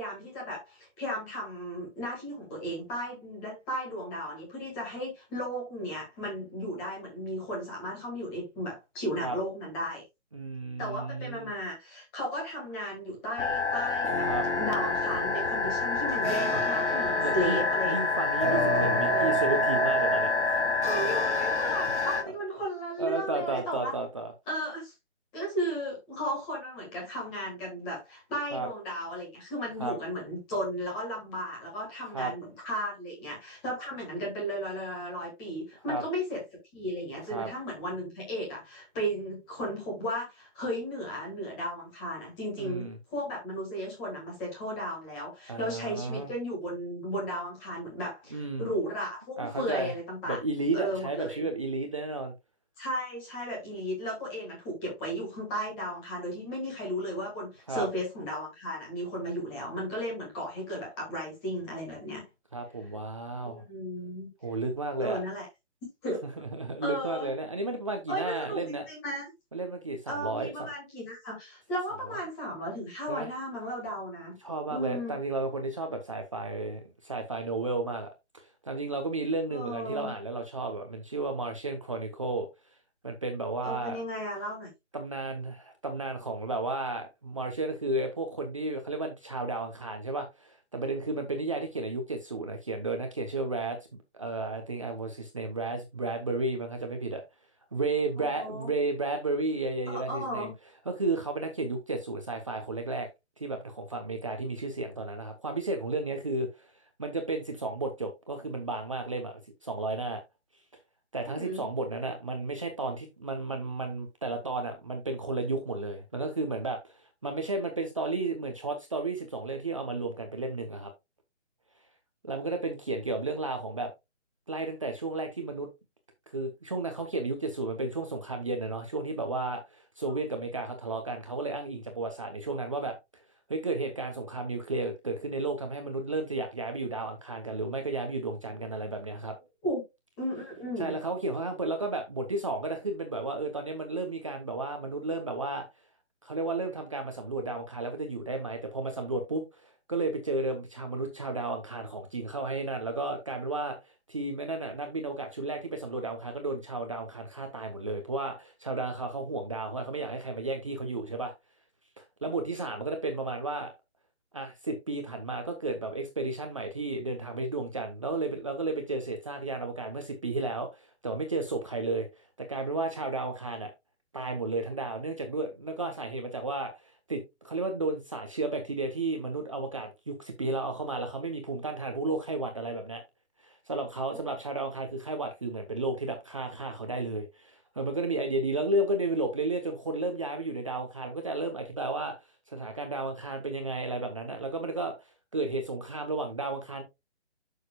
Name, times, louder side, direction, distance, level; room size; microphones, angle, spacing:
voice 1, 0.0-10.0 10.8-14.3 14.5-17.9 19.0-19.3 20.9-23.9 24.5-24.9 25.3-36.4 36.7-50.4 50.7-51.4 52.8-62.2 63.4-64.3 65.0-65.4 66.0-66.2 66.8-67.3 68.1-69.2 70.1-74.3 74.7-75.2 79.5-80.1 83.6-84.7 98.2-98.7 99.9-100.5 111.2-111.7 130.1-130.2 139.6-139.8 140.2-141.0, equal, 5° left, 1.5 m, -35 dB
voice 2, 10.3-11.5 14.3-14.4 16.5-16.6 17.2-17.6 17.9-20.6 22.2-22.3 23.0-24.3 28.5-28.7 29.8-29.9 32.1-32.3 35.9-36.0 37.3-37.5 42.6-43.0 45.5-46.3 48.3-48.7 49.4-49.9 50.2-52.3 57.7-57.9 62.5-63.6 64.4-65.2 66.4-68.9 69.5-70.7 72.1-72.2 73.1-73.3 74.4-82.5 83.0-84.0 84.9-93.8 94.2-97.2 97.7-100.5 100.9-103.1 103.4-106.7 107.0-110.2 111.1-120.9 122.2-123.9 124.5-125.7 126.3-133.0 133.5-139.4 140.8-145.6 146.2-161.3 162.0-163.7 164.3-173.7 174.1-183.0 183.4-192.1 192.5-196.8, right 2 dB, 30° right, 0.8 m, -33 dB
sound 1, 13.4-22.2, left 2 dB, 75° left, 3.0 m, -26 dB
9.3 x 6.6 x 2.2 m
hypercardioid pair, 175°, 35 cm